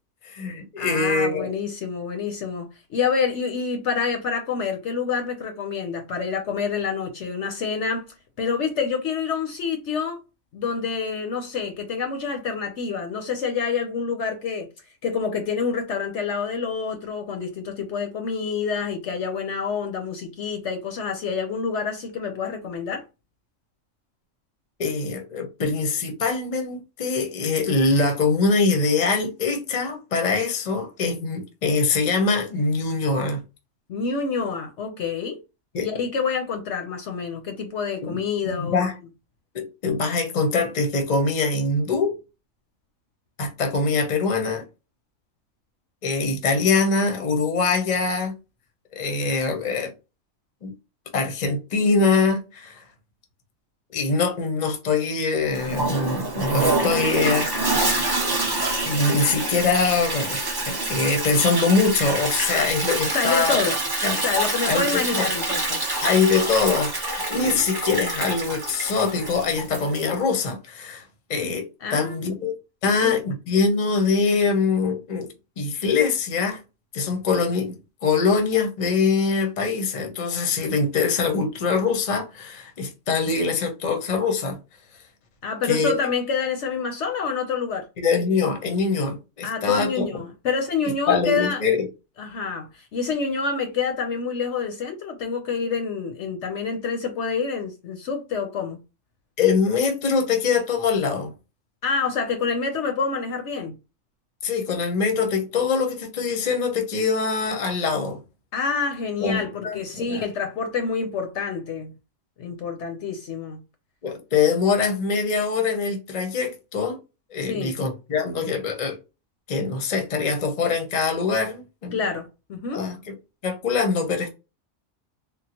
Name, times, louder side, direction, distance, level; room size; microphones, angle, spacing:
voice 1, 0.2-1.5 24.8-33.4 35.7-35.9 38.0-38.9 39.5-42.2 43.4-44.6 46.0-48.3 48.9-49.9 50.6-50.7 51.1-52.8 53.9-57.8 58.9-63.6 64.0-64.2 64.7-65.3 66.0-71.0 71.3-72.5 72.8-75.3 75.6-76.6 76.9-77.8 78.0-84.6 85.7-86.0 88.0-90.0 91.1-91.9 99.4-101.3 104.4-108.2 109.2-110.3 114.0-117.0 117.3-119.0 119.5-122.0 122.7-123.1 123.4-124.3, left 4 dB, 40° left, 0.7 m, -23 dB
voice 2, 0.8-8.0 8.4-10.2 10.5-14.7 15.0-23.0 33.9-35.4 35.8-38.8 63.1-63.8 64.1-65.9 71.8-72.3 73.0-73.1 85.4-87.9 89.4-91.6 92.2-98.8 101.8-103.7 108.5-111.9 112.4-113.6 117.4-117.8 121.9-122.9, left 5 dB, 65° left, 0.9 m, -27 dB
Toilet flush, 55.6-70.2, right 2 dB, 25° right, 0.5 m, -26 dB
3.7 x 2.1 x 2.8 m
omnidirectional pair, 1.4 m